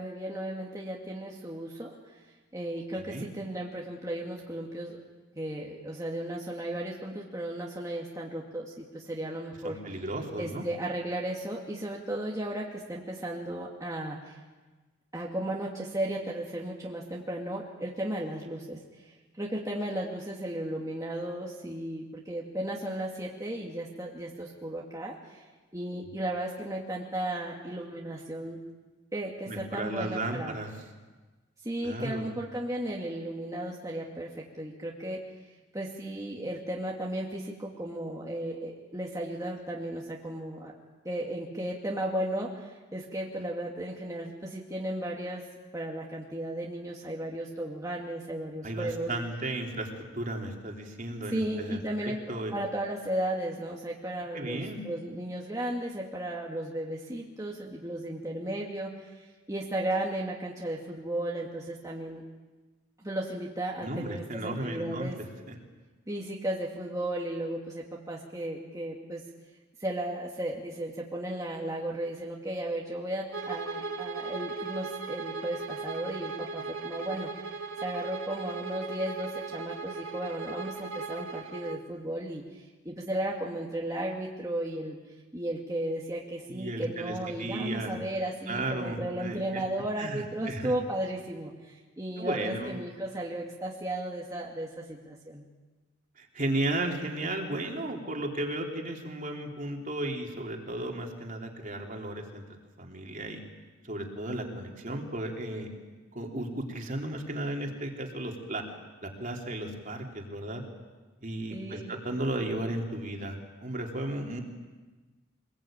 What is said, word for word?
Bien, obviamente ya tiene su uso eh, y creo que sí tendrán, por ejemplo, hay unos columpios que, o sea, de una zona hay varios columpios, pero en una zona ya están rotos y pues sería lo mejor Son peligrosos, este, ¿no? arreglar eso y sobre todo ya ahora que está empezando a, a como anochecer y atardecer mucho más temprano, el tema de las luces. Creo que el tema de las luces, el iluminado, sí, porque apenas son las siete y ya está, ya está oscuro acá y, y la verdad es que no hay tanta iluminación eh, que sea tan Mejorar las buena para... lámparas. Sí, que a lo Ah, mejor cambian el iluminado estaría perfecto y creo que pues sí, el tema también físico como eh, les ayuda también, o sea, como a- que- en qué tema bueno es que pues la verdad en general pues sí tienen varias, para la cantidad de niños hay varios toboganes, hay varios hay juegos. bastante infraestructura, me estás diciendo, en Sí, ese y también hay aspecto. para todas las edades, ¿no? O sea, hay para Qué los, los bien. niños grandes, hay para los bebecitos, los de intermedio, y está grande, hay una cancha de fútbol, entonces también pues, los invita a No, hombre, tener es estas enorme actividades entonces. físicas de fútbol y luego pues hay papás que, que pues se, la, se, dicen, se ponen la, la gorra y dicen, ok, a ver, yo voy a, a- a- el, fuimos el jueves pasado y el papá fue como, bueno, se agarró como a unos diez doce chamacos y dijo, bueno, vamos a empezar un partido de fútbol y, y pues él era como entre el árbitro y el, y el que decía que Y sí, que el que no, y vamos a ver decidía, así, como entre claro. el entrenador, árbitro, estuvo padrísimo. Qué Y la verdad es que mi bueno. hijo salió extasiado de esa, de esa situación. Genial, genial. Bueno, por lo que veo tienes un buen punto y sobre todo, más que nada, crear valores entre tu familia y sobre todo la conexión, pues, eh, co u utilizando más que nada en este caso los pla la plaza y los parques, ¿verdad? Y pues Sí. tratándolo de llevar en tu vida. Hombre, fue mu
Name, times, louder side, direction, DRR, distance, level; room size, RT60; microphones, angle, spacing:
voice 1, 0.0-2.2 2.5-5.0 5.4-10.0 10.4-14.4 15.1-25.4 25.7-28.6 29.1-30.6 31.6-35.2 35.7-40.7 41.0-45.4 45.7-49.1 51.3-52.2 52.5-62.2 63.0-65.2 66.1-69.2 69.8-77.3 77.8-85.0 85.3-95.5 111.5-111.9, right 1 dB, 15° right, -3 dB, 2.3 m, -35 dB
voice 2, 2.9-3.3 9.6-10.7 29.5-30.7 31.8-32.3 48.6-52.5 54.3-54.8 63.8-65.1 65.5-65.6 86.5-88.0 88.5-89.6 90.0-90.7 92.2-92.7 96.2-102.4 102.8-103.4 103.8-105.7 106.1-108.6 109.0-110.6 111.2-114.4, right 1 dB, 40° right, 1 dB, 3.4 m, -34 dB
Bowed string instrument, 73.3-81.8, right 4 dB, 80° right, 2.0 m, -37 dB
25.5 x 21.0 x 8.9 m, 1.2 s
head